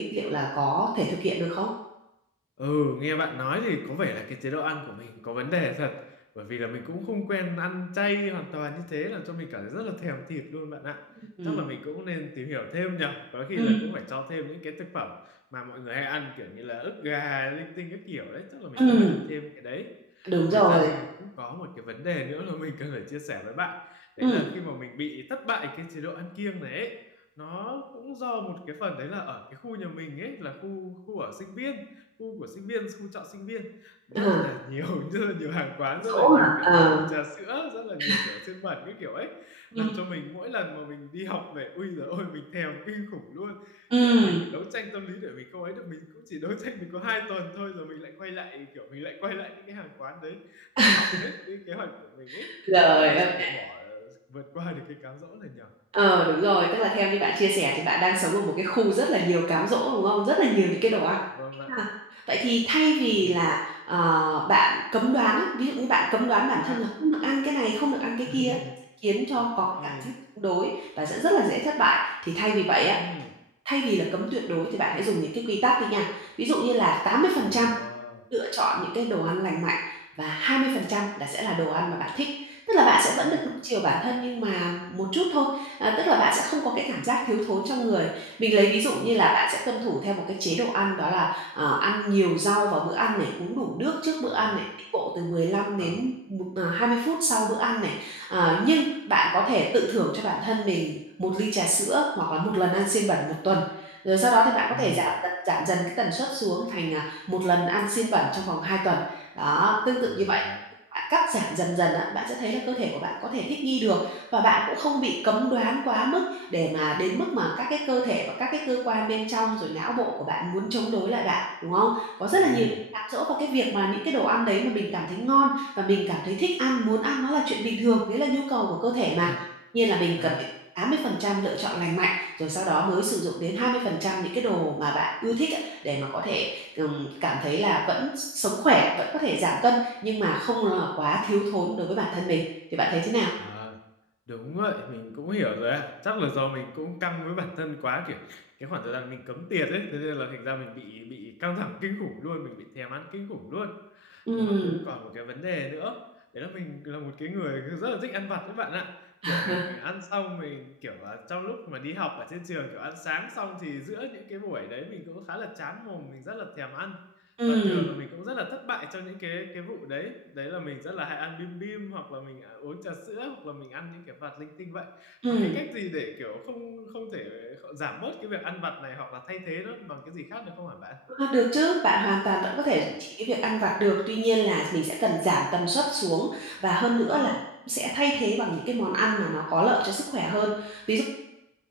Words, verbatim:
liệu là có thể thực hiện được không? Ừ, nghe bạn nói thì có vẻ là cái chế độ ăn của mình có vấn đề thật, bởi vì là mình cũng không quen ăn chay hoàn toàn như thế, làm cho mình cảm thấy rất là thèm thịt luôn bạn ạ. Chắc là Ừm. mình cũng nên tìm hiểu thêm nhỉ? Có khi là cũng Ừm. phải cho thêm những cái thực phẩm mà mọi người hay ăn, kiểu như là ức gà linh tinh các kiểu đấy, chắc là mình cũng phải ăn Ừm. thêm cái đấy. Đúng Ngoài ra rồi. thì mình cũng có một cái vấn đề nữa mà mình cần phải chia sẻ với bạn, đấy là khi Ừm. mà mình bị thất bại cái chế độ ăn kiêng này ấy, nó cũng do một cái phần đấy là ở cái khu nhà mình ấy, là khu khu ở sinh viên, khu của sinh viên, khu trọ sinh viên, rất là À. nhiều rất là nhiều hàng quán, rất là Chỗ nhiều, hả? kiểu như là, Ờ. trà sữa, rất là nhiều, kiểu, xiên bẩn các kiểu ấy, làm cho Ừm. mình mỗi lần mà mình đi học về, ôi giời ôi, mình thèm kinh khủng luôn. Kiểu, mình phải Ừm. đấu tranh tâm lý để mình không ấy được, mình cũng chỉ đấu tranh được có hai tuần thôi rồi mình lại quay lại, kiểu, mình lại quay lại những cái hàng quán đấy, nó hỏng hết cái kế hoạch của mình ấy. Mình Rồi, làm ô sao để kê. bỏ ờ, vượt qua được cái cám dỗ này nhỉ? Ờ, đúng rồi, tức là theo như bạn chia sẻ thì bạn đang sống ở một cái khu rất là nhiều cám dỗ, đúng không? Rất là nhiều những cái đồ ăn Vâng thích ạ. ha. Vậy thì thay vì Ừm. là, ờ, bạn cấm đoán ấy, ví dụ như bạn cấm đoán bản thân là không được ăn cái này, không được ăn cái kia, sẽ khiến cho có cái cảm giác Ừm. chống đối và sẽ rất là dễ thất bại. Thì thay vì vậy á, Ừm. thay vì là cấm tuyệt đối thì bạn hãy dùng những cái quy tắc đi nha. Ví dụ như là tám mươi phần trăm Ờ. lựa chọn những cái đồ ăn lành mạnh và hai mươi phần trăm là sẽ là đồ ăn mà bạn thích. Tức là bạn sẽ vẫn được Ừm. nuông chiều bản thân nhưng mà một chút thôi, à, tức là bạn sẽ không có cái cảm giác thiếu thốn trong người. Mình lấy ví dụ như là Ừm. bạn sẽ tuân thủ theo một cái chế độ ăn đó là, ờ, ăn nhiều rau vào bữa ăn này, uống đủ nước trước bữa ăn này, Ừm. đi bộ từ mười lăm Ờ. đến một ờ, hai mươi phút sau bữa ăn này. Ờ, nhưng bạn có thể tự thưởng cho bản thân mình một ly trà sữa hoặc là một lần ăn xiên bẩn một tuần. Rồi sau đó thì bạn có thể giảm Ừm. dần giảm dần cái tần suất xuống thành, à, một lần ăn xiên bẩn trong vòng hai tuần. Đó, tương tự như vậy, Ừm. bạn cắt giảm dần dần á, bạn sẽ thấy là cơ thể của bạn có thể thích nghi được và bạn cũng không bị cấm đoán quá mức để mà đến mức mà các cái cơ thể và các cái cơ quan bên trong rồi não bộ của bạn muốn chống đối lại bạn, đúng không? Có rất là nhiều Ừm. cám dỗ vào cái việc mà những cái đồ ăn đấy mà mình cảm thấy ngon và mình cảm thấy thích ăn, muốn ăn nó là chuyện bình thường, đấy là nhu cầu của cơ thể mà. Nhiên là mình cần phải À. tám mươi phần trăm lựa chọn lành mạnh, rồi sau đó mới sử dụng đến hai mươi phần trăm những cái đồ mà bạn ưa thích á, để mà có thể, ừm, cảm thấy là vẫn s sống khỏe, vẫn có thể giảm cân nhưng mà không là quá thiếu thốn đối với bản thân mình. Thì bạn thấy thế nào? À, đúng vậy, mình cũng hiểu rồi á. Chắc là do mình cũng căng với bản thân quá, kiểu, cái khoảng thời gian mình cấm tiệt ấy, thế nên là thành ra mình bị bị căng thẳng kinh khủng luôn, mình bị thèm ăn kinh khủng luôn. Nhưng mà cũng Ừm. còn một cái vấn đề nữa, đấy là mình là một cái người rất là thích ăn vặt đấy bạn ạ. Kiểu, mình ăn xong mình, kiểu, à, trong lúc mà đi học ở trên trường, kiểu, ăn sáng xong thì giữa những cái buổi đấy mình cũng khá là chán mồm, mình rất là thèm ăn. Và thường là Ừm. mình cũng rất là thất bại trong những cái cái vụ đấy. Đấy là mình rất là hay ăn bim bim hoặc là mình, à, uống trà sữa hoặc là mình ăn những kiểu vặt linh tinh vậy. Và cái Ừm. cách gì để, kiểu, không không thể kh giảm bớt cái việc ăn vặt này hoặc là thay thế nó bằng cái gì khác được không hả bạn? Ờ, được chứ, bạn hoàn toàn vẫn có thể chỉ cái việc ăn vặt được, tuy nhiên là mình sẽ cần giảm tần suất xuống và hơn nữa là Ờ. sẽ thay thế bằng những cái món ăn mà nó có lợi cho sức khỏe hơn. Ví dụ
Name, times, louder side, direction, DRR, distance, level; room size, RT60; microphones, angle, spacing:
voice 1, 0.0-1.7 11.4-11.6 13.6-13.8 18.8-19.2 20.2-20.9 24.2-24.4 34.1-34.4 36.1-37.1 38.0-38.2 39.7-40.0 43.9-44.4 50.8-51.2 52.3-52.4 52.6-53.5 55.9-61.2 61.7-61.8 62.1-68.6 69.0-73.0 73.7-77.7 78.3-83.4 83.6-94.6 94.9-110.4 110.9-129.3 129.7-130.3 130.8-142.4 142.7-143.3 154.3-154.8 159.2-159.6 167.4-167.9 175.2-175.6 181.1-182.8 183.2-187.3 187.7-191.0, right 2 dB, 25° right, -1 dB, 0.3 m, -24 dB
voice 2, 2.6-11.0 11.4-19.9 20.2-26.9 27.4-31.8 32.2-52.5 52.9-55.7 60.9-61.8 63.1-63.5 66.6-66.8 68.3-68.7 69.7-70.1 72.9-73.3 77.5-78.2 83.3-83.4 88.9-89.1 94.3-94.6 95.8-96.0 104.7-105.1 110.1-110.6 122.3-122.8 129.1-129.4 130.2-130.4 143.4-143.8 144.3-156.0 156.3-167.0 167.5-181.0 182.7-182.9 187.1-187.4, left 4 dB, 55° left, 8 dB, 0.3 m, -34 dB
3.6 x 3.5 x 3.6 m, 0.84 s
head